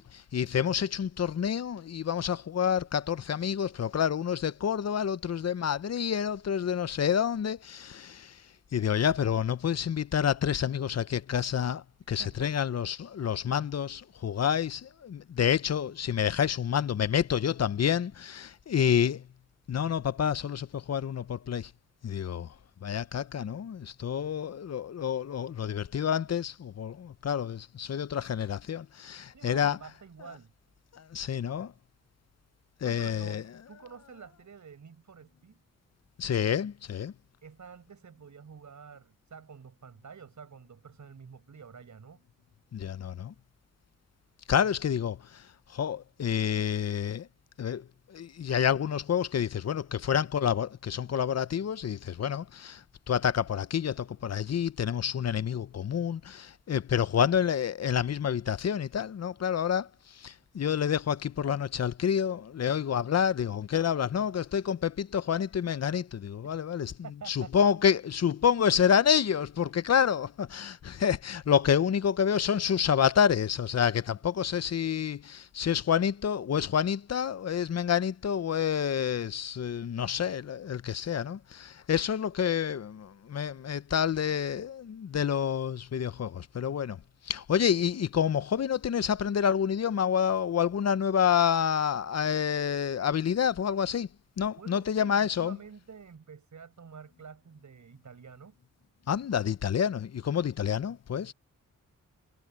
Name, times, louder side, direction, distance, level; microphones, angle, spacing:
voice 1, 0.0-8.4 8.7-19.3 19.7-21.7 22.0-22.5 22.8-29.8 30.9-31.7 32.8-33.4 36.2-37.1 42.7-43.3 44.5-47.3 47.6-66.9 67.3-87.0 87.2-94.1 94.4-95.6 99.1-101.3, left 8 dB, 55° left, 0.7 m, -28 dB
voice 2, 12.2-12.6 29.3-30.5 32.8-35.6 37.4-42.2 67.0-67.7 94.6-98.6, right 6 dB, 65° right, 7.2 m, -48 dB
cardioid pair, 80°, 32 cm